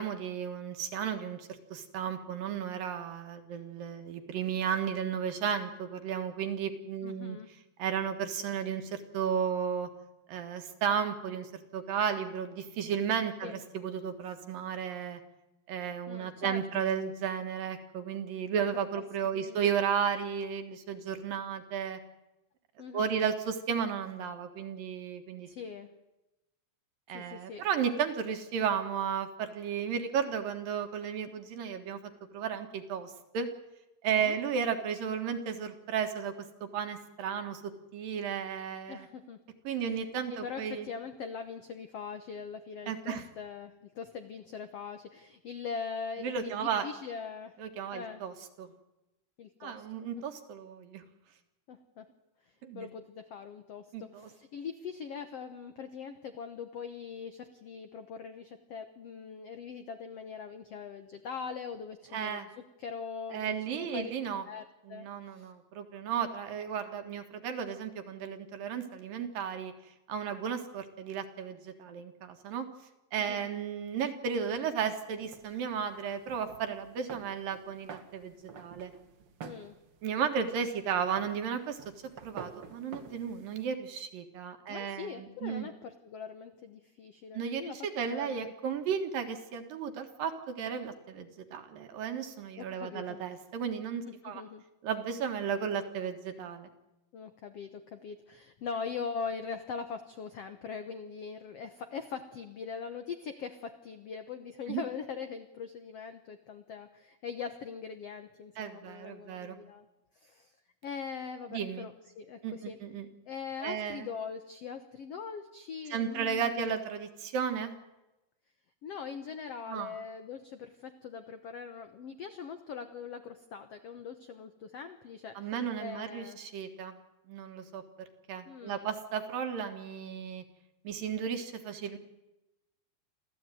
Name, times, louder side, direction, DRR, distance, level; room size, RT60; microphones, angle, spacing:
voice 1, 0.0-7.4 7.8-9.9 10.3-15.2 15.7-22.0 22.9-25.5 27.1-33.5 34.0-36.3 36.6-37.6 37.9-39.1 39.6-40.9 42.9-43.2 46.2-46.9 47.6-48.7 49.6-51.0 52.6-52.9 53.9-54.3 62.1-62.5 63.3-64.4 64.9-69.7 70.1-72.7 73.1-78.9 80.0-81.8 82.2-85.7 87.3-94.4 94.8-96.7 104.7-104.8 108.6-109.6 111.5-111.9 112.4-113.1 113.6-114.1 115.9-117.8 119.7-119.9 125.4-127.0 127.3-130.4 130.8-132.0, right 7 dB, 65° right, 6 dB, 3.3 m, -34 dB
voice 2, 7.0-7.5 13.4-13.6 16.1-16.8 19.3-19.6 22.8-23.3 25.5-25.9 27.1-27.7 34.1-34.4 38.9-39.4 40.3-47.6 47.9-48.2 49.4-49.9 51.7-52.1 52.7-62.4 62.8-64.1 64.5-65.5 73.2-73.5 79.4-79.8 84.7-88.4 92.6-93.2 94.0-94.6 97.1-109.9 110.1-110.5 110.8-112.8 113.3-116.7 118.8-125.5 125.8-126.4 128.5-128.9, left 6 dB, 80° left, 8 dB, 1.4 m, -42 dB
sound 1, 75.2-83.7, right 6 dB, 50° right, 1.8 m, -50 dB
26.5 x 15.0 x 9.2 m, 0.96 s
omnidirectional pair, 4.5 m